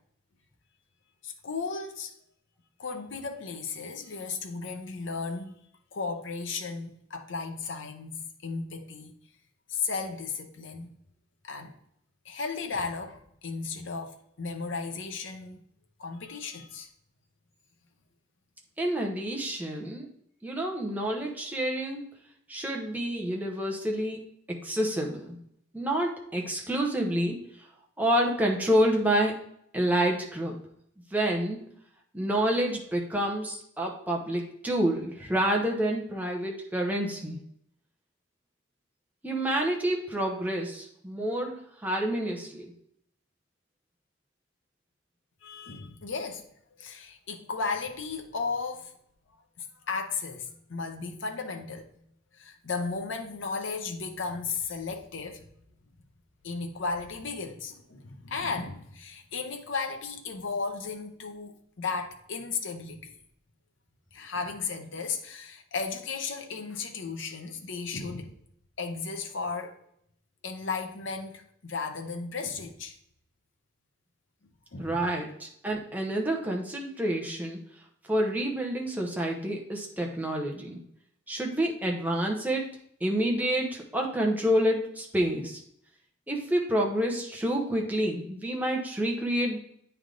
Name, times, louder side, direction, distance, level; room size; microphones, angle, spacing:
voice 1, 1.2-2.1 2.8-5.6 5.9-9.1 9.7-10.9 11.4-11.7 12.2-15.6 16.0-16.9 45.4-46.5 46.8-48.9 49.6-51.9 52.3-55.5 56.4-63.1 64.1-68.3 68.8-69.8 70.4-72.9 74.7-75.0, left 4 dB, 70° left, 0.7 m, -35 dB
voice 2, 18.8-20.1 20.4-22.1 22.5-24.2 24.5-25.4 25.7-27.4 28.0-29.3 29.7-30.6 31.1-31.6 32.1-37.4 39.2-42.7 74.8-77.6 78.1-80.8 81.3-82.6 83.0-85.6 86.3-89.6, right 1 dB, 10° right, 1.0 m, -28 dB
9.0 x 3.4 x 3.8 m
head